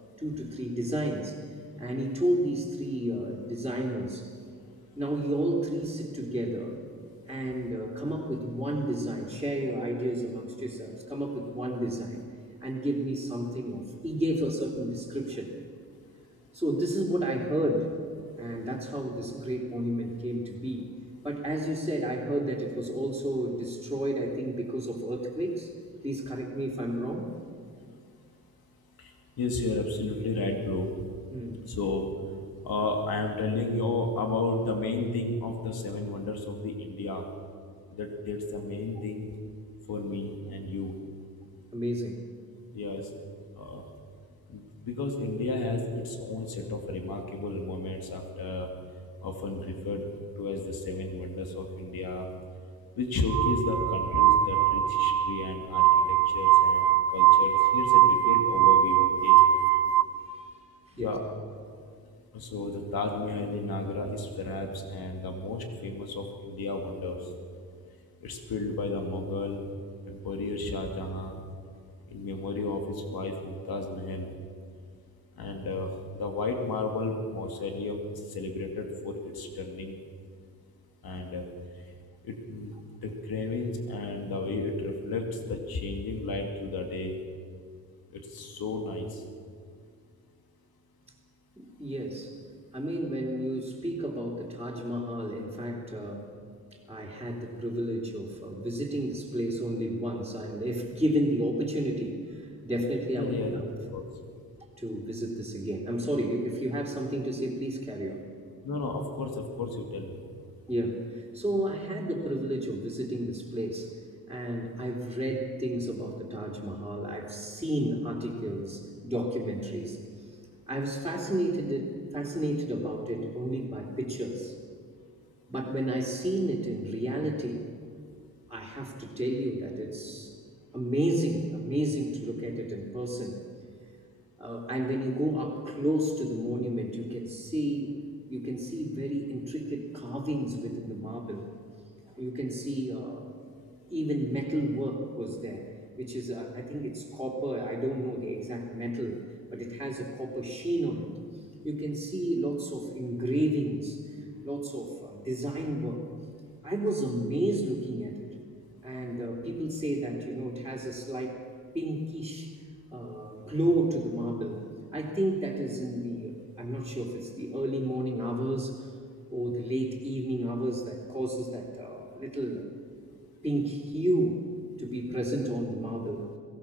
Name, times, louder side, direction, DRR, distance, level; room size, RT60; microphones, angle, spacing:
voice 1, 0.2-1.4 1.8-4.3 4.9-6.8 7.2-12.3 12.6-15.5 16.5-17.9 18.4-20.9 21.2-25.7 26.0-27.3 31.3-31.7 39.0-39.1 41.7-42.2 60.9-61.1 91.6-92.4 92.7-96.3 96.9-103.7 104.8-108.3 110.7-114.0 114.3-120.3 120.7-124.6 125.5-127.7 128.5-130.3 130.7-133.4 134.4-137.9 138.3-141.5 142.1-143.4 143.9-145.6 146.0-149.2 149.5-151.1 151.6-156.0 156.6-158.3 158.8-161.4 161.7-162.5 162.9-164.6 164.9-168.9 169.3-172.6 173.4-174.5 174.8-176.3, right 1 dB, 5° right, -4 dB, 3.3 m, -32 dB
voice 2, 29.4-30.9 31.7-32.0 32.6-37.2 37.9-39.3 39.9-40.9 42.7-43.0 43.6-43.8 44.5-48.7 49.2-50.0 50.4-52.3 53.0-56.9 57.1-59.4 61.0-61.2 62.3-67.2 68.2-69.6 70.1-71.3 72.1-74.3 75.4-75.9 76.2-78.0 78.3-79.9 81.0-81.4 82.2-82.7 83.0-87.1 88.3-89.1 103.2-103.6 103.9-104.0 108.6-110.1, left 3 dB, 75° left, 3 dB, 2.5 m, -32 dB
Glass, 53.3-60.0, right 11 dB, 80° right, 1.0 m, -21 dB
22.5 x 17.0 x 7.2 m, 2.2 s
cardioid pair, 100°, 37 cm